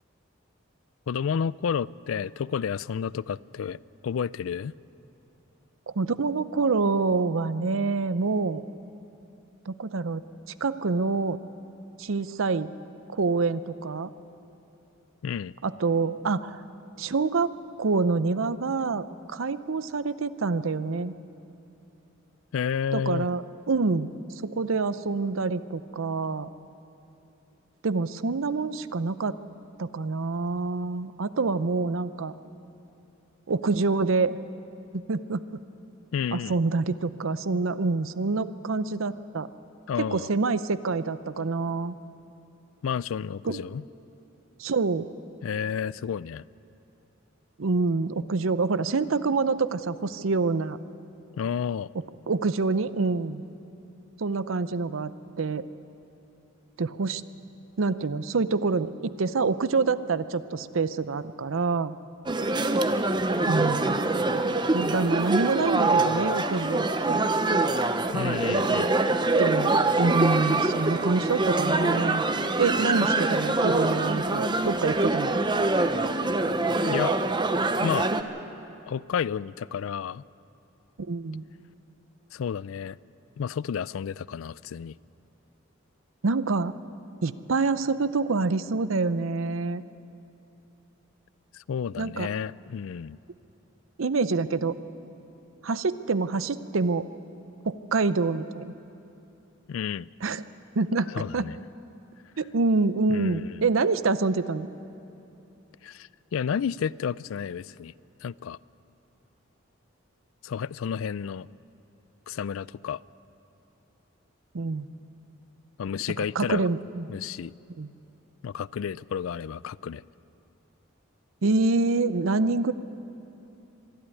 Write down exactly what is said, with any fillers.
子供の頃ってどこで遊んだとかって覚えてる？子供の頃はね、もう、どこだろう、近くの小さい公園とか、うん。あと、あ、小学校の庭が開放されてたんだよね。へだから、え、うん、そこで遊んだりとか、でもそんなもんしかなかったかな。あとはもうなんか、屋上でうんうん。遊んだりとか、そんな、うん、そんな感じだった。結構ああ、狭い世界だったかな。マンションの屋上？とそええ、すごいね。う、うん、屋上が、ほら、洗濯物とかさ、干すような、あおあ、屋上に、うん、そんな感じのがあって、で、干し、なんていうの、そういうところに行ってさ、屋上だったらちょっとスペースがあるから、うん、な、何もないんだけどね、屋上。うんうんでも、うん、そんな感じだったかな。え、何してたの子供の頃？どっか行ってたの？うん。いや、まあ、北海道にいたから、うん。そうだね。まあ、外で遊んでたかな、普通に。なんか、いっぱい遊ぶとこありそうだよね。そうだなんか、ね。うん。イメージだけど、走っても走っても北海道みたいうん。な。なんか、そうだね。うんううん。え、ん。何して遊んでたの？いや、何してってわけじゃないよ、別に。なんか、そ、その辺の草むらとか、うん。まあ、虫がなんか隠れ、ういたらん虫、まあ、隠れるところがあれば隠れ。ええー、何人ぐらい？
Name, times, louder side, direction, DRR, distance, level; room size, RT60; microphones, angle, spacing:
voice 1, 1.1-4.7 15.2-15.5 22.5-23.3 36.1-36.6 39.9-40.3 42.8-43.8 45.4-46.5 51.4-51.9 68.1-68.9 76.8-77.1 77.8-78.1 78.9-80.2 82.3-83.0 83.4-85.0 91.5-93.2 99.7-100.1 101.1-101.6 103.1-103.6 105.8-107.9 108.2-108.6 110.4-111.5 112.3-113.0 115.8-116.7 117.1-117.5 118.4-120.0, left 7 dB, 85° left, 20 dB, 0.4 m, -31 dB
voice 2, 6.0-8.6 9.7-10.2 10.6-11.4 12.0-12.7 13.1-14.1 15.6-16.6 17.0-17.5 17.8-21.1 22.9-24.1 24.4-26.5 27.8-29.4 29.8-32.3 33.5-34.4 34.9-35.6 36.3-39.5 40.1-41.9 43.4-43.6 44.6-45.1 47.6-50.8 52.3-53.4 54.2-55.1 55.4-55.7 56.8-57.2 57.8-62.0 63.5-64.0 64.7-67.2 69.4-72.3 72.6-75.4 81.1-81.4 86.2-86.7 87.2-89.8 92.0-92.3 94.0-94.7 95.6-97.1 97.6-98.7 100.2-100.4 100.7-101.5 102.4-104.7 114.5-114.9 116.3-117.1 117.8-117.9 121.4-122.7, right 4 dB, 80° right, 14 dB, 0.6 m, -26 dB
restaurant ambience, 62.3-78.2, right 2 dB, 25° right, 0.7 m, -24 dB
24.0 x 12.0 x 9.7 m, 2.9 s
head